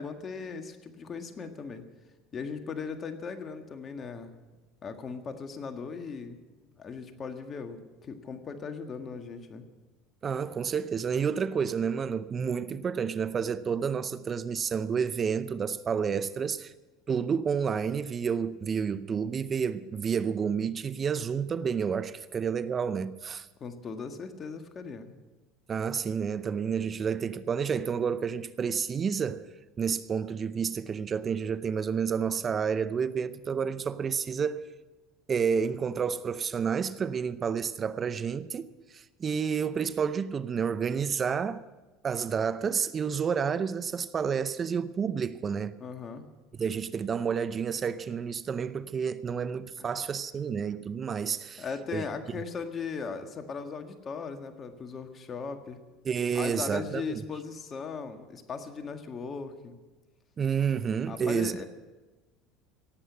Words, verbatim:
bom ter esse tipo de conhecimento também. E a gente poderia estar integrando também, né? a- Como patrocinador e a gente pode ver o que, como pode estar ajudando a gente, né? Ah, com certeza. E outra coisa, né, mano? Muito importante, né? Fazer toda a nossa transmissão do evento, das palestras, tudo online, via, o- via o YouTube, via, via Google Meet e via Zoom também. Eu acho que ficaria legal, né? Com toda certeza ficaria. Ah, sim, né? Também né, a gente vai ter que planejar. Então, agora o que a gente precisa, nesse ponto de vista que a gente já tem, a gente já tem mais ou menos a nossa área do evento, então agora a gente só precisa é, encontrar os profissionais para virem palestrar para a gente e o principal de tudo, né? Organizar as datas e os horários dessas palestras e o público, né? Aham. E daí a gente tem que dar uma olhadinha certinho nisso também, porque não é muito fácil assim, né? E tudo mais. É, tem a questão de ah, separar os auditórios, né, para os workshops, as áreas de Exatamente. exposição, espaço de networking. Uhum, Rapaz, é,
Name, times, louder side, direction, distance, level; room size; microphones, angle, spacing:
voice 1, 0.0-1.8 2.3-4.4 4.8-6.4 6.8-9.6 23.6-25.2 45.8-46.3 49.8-49.9 51.6-55.8 56.3-59.8 61.1-61.7, left 5 dB, 35° left, 1.6 m, -38 dB
voice 2, 10.2-16.7 17.1-23.5 25.7-29.4 29.8-34.6 35.3-41.6 42.0-45.8 46.6-51.7 51.9-52.0 56.0-57.2 60.4-61.6, right 6 dB, 30° right, 0.6 m, -30 dB
17.5 x 8.1 x 8.2 m
supercardioid pair, 100°, 0 cm